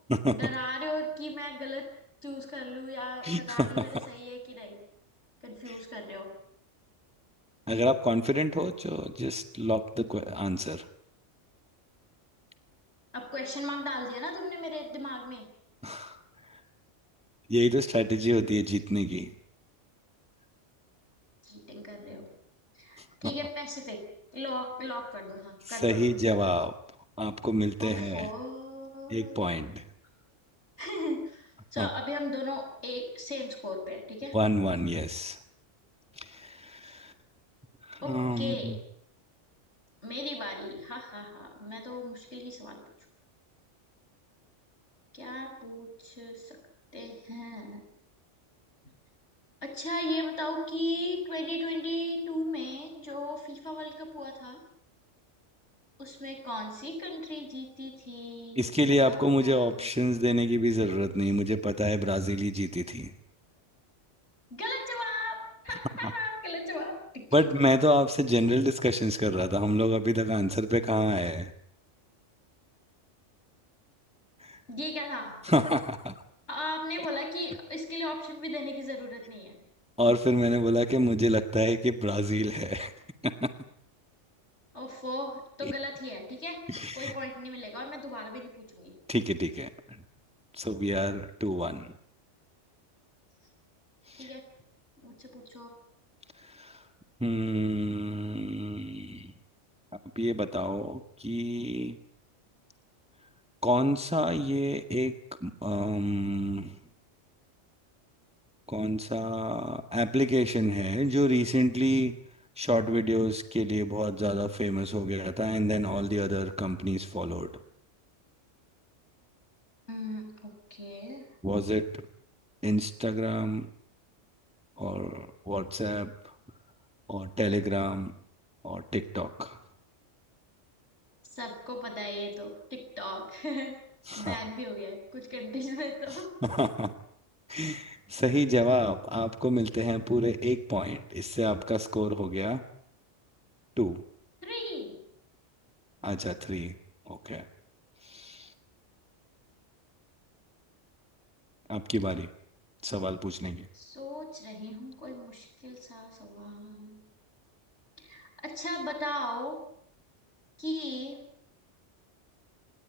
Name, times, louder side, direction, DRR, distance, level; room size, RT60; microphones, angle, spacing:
voice 1, 0.3-4.9 5.4-6.4 13.1-15.5 21.4-22.3 22.8-24.1 24.3-26.1 27.8-29.6 30.8-34.4 38.0-38.8 40.0-42.9 45.1-46.6 46.9-47.9 49.6-54.6 56.0-58.7 59.0-59.9 64.5-67.3 74.7-75.5 76.5-79.6 84.7-86.6 86.9-89.0 94.2-94.5 95.0-95.8 119.9-121.4 131.3-133.8 134.2-136.3 144.4-145.0 153.7-157.1 158.0-159.7 160.6-161.2, left 1 dB, 65° left, 5 dB, 7.4 m, -37 dB
voice 2, 3.2-3.9 5.7-5.8 7.7-10.8 15.8-16.2 16.5-16.6 17.5-19.3 23.2-23.3 25.7-26.7 27.2-28.3 29.1-29.8 31.8-31.9 34.3-35.4 36.2-37.1 37.8-38.8 58.6-63.1 66.0-66.1 67.3-71.5 74.4-74.6 75.4-76.1 80.0-82.9 83.2-83.5 85.6-85.7 86.7-87.1 89.1-89.7 90.5-91.9 94.1-94.3 96.4-96.8 97.2-99.3 100.1-102.0 103.6-105.1 105.4-106.8 108.7-112.1 112.6-117.5 121.4-121.8 122.6-123.7 124.8-126.3 127.1-128.1 128.6-129.6 134.1-134.4 136.4-136.9 137.5-142.6 143.8-144.0 146.0-146.7 147.1-147.5 148.0-148.5 151.7-152.3 152.8-153.6, equal, 5° right, 8 dB, 1.7 m, -28 dB
26.5 x 20.5 x 9.3 m, 0.66 s
omnidirectional pair, 1.2 m